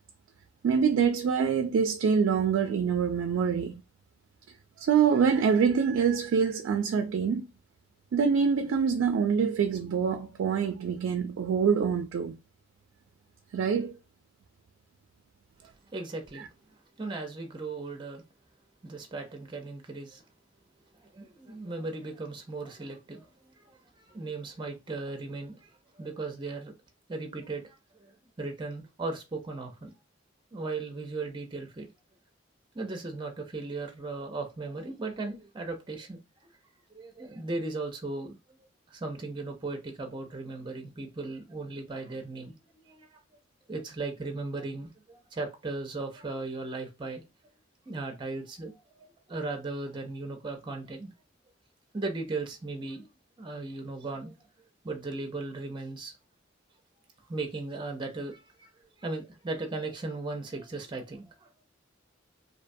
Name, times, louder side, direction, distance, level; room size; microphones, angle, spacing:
voice 1, 0.6-3.8 4.8-7.5 8.1-12.4 13.5-14.0, right 6 dB, 90° right, 0.3 m, -25 dB
voice 2, 15.9-18.2 18.8-20.2 21.0-26.7 27.1-29.9 30.5-31.9 32.7-36.5 36.9-38.3 38.9-43.2 43.7-47.2 47.9-51.1 51.9-53.1 53.4-54.5 54.8-56.1 57.3-58.7 59.0-61.5, right 3 dB, 25° right, 0.5 m, -37 dB
2.6 x 2.2 x 2.6 m
head